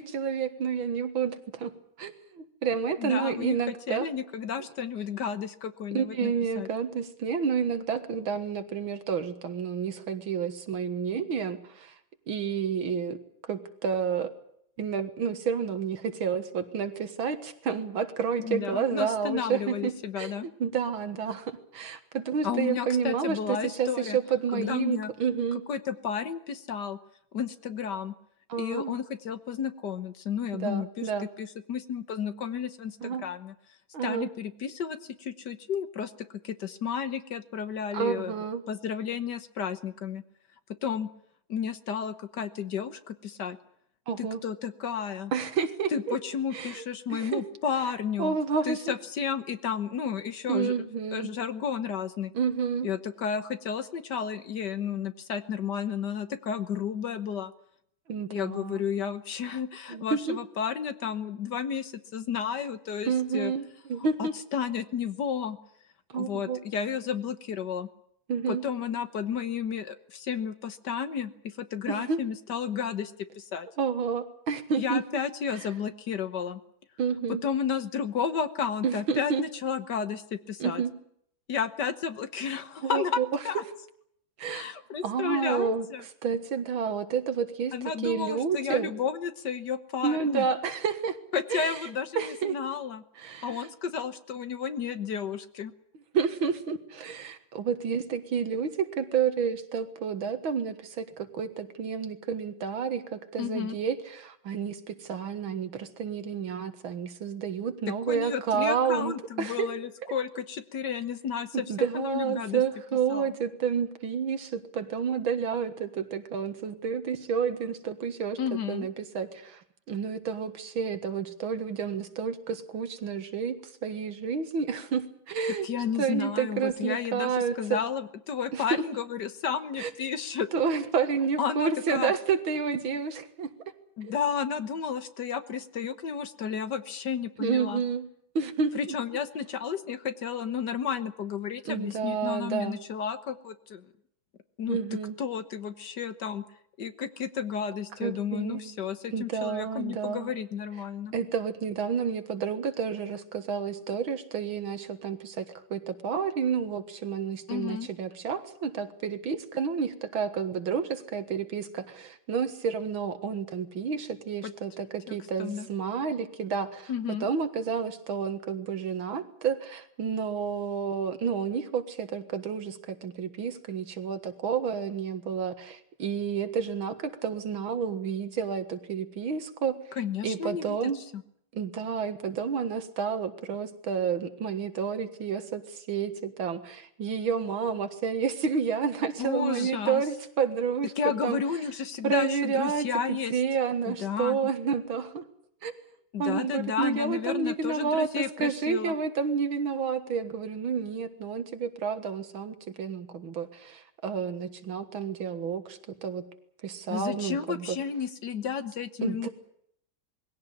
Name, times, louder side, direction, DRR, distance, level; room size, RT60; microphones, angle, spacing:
voice 1, 0.0-4.1 5.9-11.9 12.3-13.2 13.5-14.3 14.8-20.3 20.6-25.6 28.5-29.0 30.5-31.3 33.0-33.3 33.9-34.3 37.9-38.6 44.1-44.4 45.3-46.2 46.5-46.8 47.1-47.4 48.2-48.9 50.5-51.3 52.3-52.9 58.1-58.8 59.9-60.4 63.1-64.3 66.1-66.6 68.3-68.6 71.9-72.2 73.8-75.0 77.0-77.4 78.8-79.4 80.6-80.9 82.8-83.3 84.4-84.7 85.0-85.9 86.2-87.7 88.0-88.9 90.0-91.2 91.5-91.8 92.2-92.6 93.2-93.7 96.1-109.7 111.7-119.6 119.9-123.6 123.8-125.7 126.0-127.8 128.5-128.8 129.8-129.9 130.5-133.5 134.0-134.1 137.4-138.1 138.4-139.0 141.7-142.8 144.7-145.1 148.0-148.8 149.1-150.3 151.1-166.9 167.2-179.8 180.2-181.0 181.5-191.4 192.0-195.2 195.6-195.7 196.2-206.2 206.6-207.8 209.0-209.3, right 6 dB, 75° right, 9 dB, 2.4 m, -30 dB
voice 2, 3.0-6.7 18.4-20.5 22.4-24.2 24.5-25.1 25.7-27.0 27.3-28.1 28.6-33.5 34.0-36.1 36.4-38.4 38.7-40.2 40.8-41.1 41.5-43.6 44.2-45.3 45.9-48.4 48.6-50.7 51.1-52.3 52.8-57.5 58.3-63.5 64.2-65.6 66.1-67.9 68.5-73.7 74.8-76.6 77.4-80.8 81.5-83.6 84.5-86.0 87.7-90.5 91.3-93.0 93.4-95.7 103.4-103.8 108.1-111.7 111.9-112.6 113.1-113.3 118.4-118.9 125.6-130.5 131.4-132.1 134.0-137.8 138.7-143.9 144.6-144.8 145.2-146.4 146.8-151.1 157.5-157.9 164.4-164.5 165.1-165.7 166.9-167.3 180.0-181.2 189.2-190.0 191.0-193.3 193.9-194.4 196.1-198.9 206.9-209.3, left 7 dB, 60° left, 11 dB, 1.6 m, -32 dB
21.0 x 16.5 x 10.0 m, 0.70 s
omnidirectional pair, 2.3 m